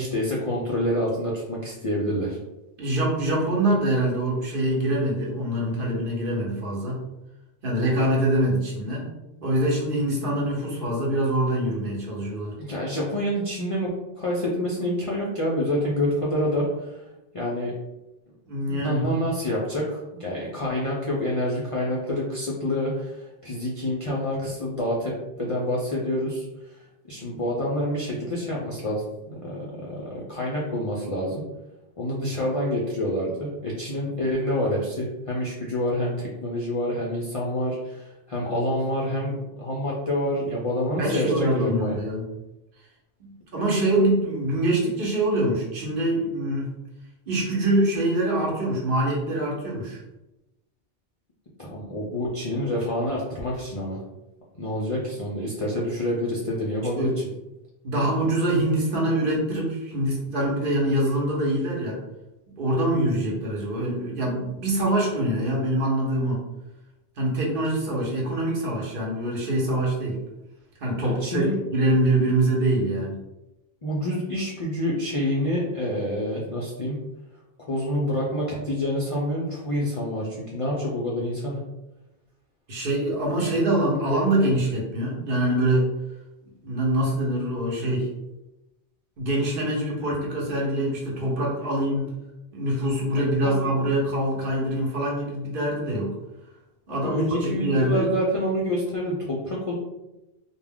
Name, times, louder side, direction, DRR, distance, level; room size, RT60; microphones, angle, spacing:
voice 1, 0.0-2.4 12.6-17.0 17.3-17.7 18.7-25.1 25.4-26.5 27.1-31.4 32.0-42.0 51.6-54.0 54.6-57.1 71.0-71.5 73.8-77.0 77.6-81.6 93.2-93.8 96.9-99.7, left 1 dB, 50° left, -4 dB, 0.4 m, -27 dB
voice 2, 2.8-7.0 7.6-9.1 9.4-12.5 18.4-19.1 41.0-42.2 43.2-46.7 47.3-50.0 57.0-57.1 57.8-62.0 62.6-66.4 67.2-70.2 70.8-71.4 71.7-73.2 82.7-85.9 86.6-88.1 89.2-92.1 92.5-96.1 96.9-98.1, right 1 dB, 55° right, -3 dB, 0.9 m, -24 dB
2.3 x 2.2 x 3.4 m, 0.97 s
omnidirectional pair, 1.1 m